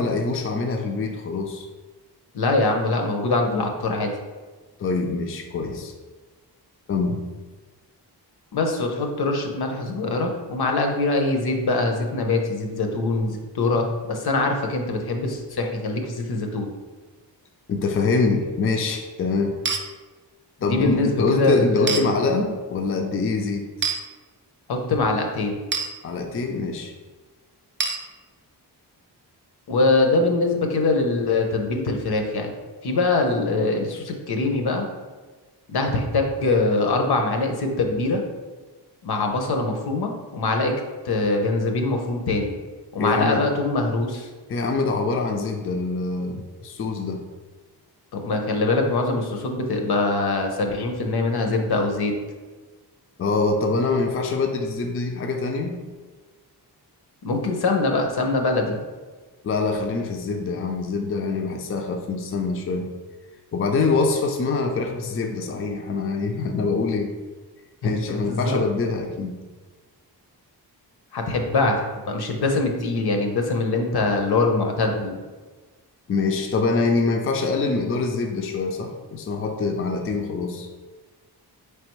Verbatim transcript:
لا هي مش عاملها في البيت خلاص. لا يا عم، لا، موجود عند العطار عادي. طيب ماشي كويس. كمل. بس وتحط رشة ملح صغيرة ومعلقة كبيرة أي زيت بقى، زيت نباتي، زيت زيتون، زيت ذرة، بس أنا عارفك أنت بتحب الزيت الصحي، خليك في زيت الزيتون. انت فاهمني، ماشي تمام. دي طب انت بالنسبة قلت كده انت قلت لل- معلقة ولا قد ايه زيت؟ حط معلقتين. معلقتين ماشي. وده بالنسبة كده لتتبيلة الفراخ. يعني في بقى ال- الصوص الكريمي بقى، ده هتحتاج أربع معالق زبدة كبيرة، مع بصلة مفرومة، ومعلقة جنزبيل مفروم تاني، ايه يا ومعلقة بقى عم، توم مهروس. ايه يا عم، ده عبارة عن زبدة ال- الصوص ده. طب ما خلي بالك، معظم الصوصات بتبقى سبعين في المية منها زبدة أو زيت. اه طب انا ما ينفعش ابدل الزبدة دي بحاجة تانية؟ ممكن سمنة بقى، سمنة بلدي. لا لا خليني في الزبدة يا عم، الزبدة يعني بحسها أخف من السمنة شوية. وبعدين الوصفة اسمها فراخ بالزبدة صحيح، أنا إيه أنا بقول إيه؟ ماشي ما ينفعش بالظبط. أبدلها أكيد. هتحبها هتحبها مش الدسم التقيل، يعني الدسم اللي انت اللي هو المعتدل. ماشي طب أنا يعني ما ينفعش أقلل مقدار الزبدة شوية صح؟ بس أنا أحط معلقتين وخلاص.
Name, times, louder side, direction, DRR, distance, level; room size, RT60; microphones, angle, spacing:
voice 1, 0.0-1.7 4.8-5.9 6.9-7.2 17.7-19.6 20.6-23.7 26.0-26.9 43.0-43.4 44.5-47.3 53.2-55.8 59.4-62.9 63.5-67.1 67.8-69.4 76.1-80.7, left 4 dB, 35° left, 4 dB, 0.4 m, -24 dB
voice 2, 2.3-4.1 8.5-16.7 20.6-22.1 24.7-25.6 29.7-32.5 32.8-34.9 35.7-38.2 39.0-40.7 41.0-42.5 42.9-44.3 48.1-52.1 57.2-58.8 67.8-68.6 71.1-75.2, left 2 dB, 65° left, 3 dB, 0.7 m, -23 dB
sound 1, 19.6-19.8 21.9-22.0 23.8-24.0 25.7-25.9 27.8-28.0, right 5 dB, 30° right, 0.4 m, -24 dB
4.7 x 3.4 x 3.0 m, 1.3 s
wide cardioid pair, 120°, 40 cm